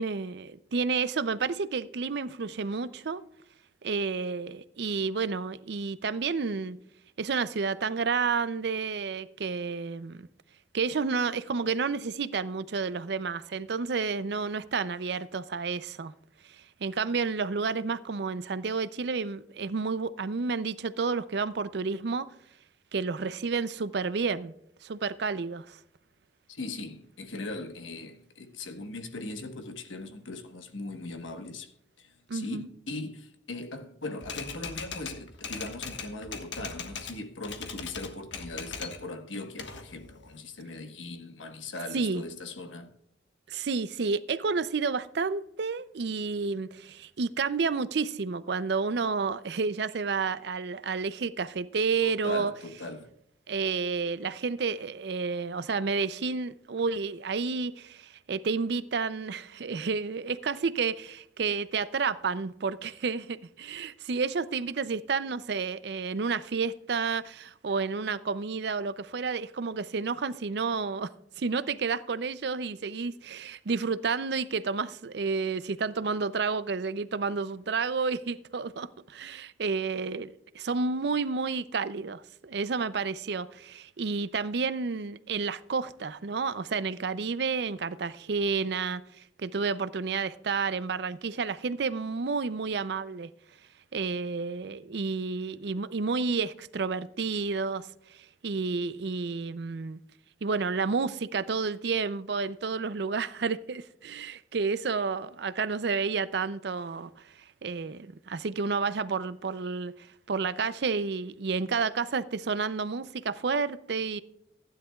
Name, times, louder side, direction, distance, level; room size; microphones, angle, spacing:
voice 1, 0.0-3.2 3.8-6.8 7.2-10.3 10.7-16.1 16.8-22.3 22.9-24.5 24.8-25.8 32.3-32.7 41.9-42.2 43.5-52.5 53.5-71.1 71.4-89.0 89.4-93.3 93.9-100.0 100.4-107.1 107.6-109.9 110.3-114.2, right 4 dB, 60° right, 0.5 m, -30 dB
voice 2, 26.5-31.7 32.0-42.9 52.0-53.1, left 2 dB, 90° left, 1.3 m, -39 dB
Typewriter, 34.2-37.2 37.4-39.0 39.4-40.4, left 5 dB, 75° left, 1.4 m, -39 dB
15.5 x 10.0 x 2.3 m
head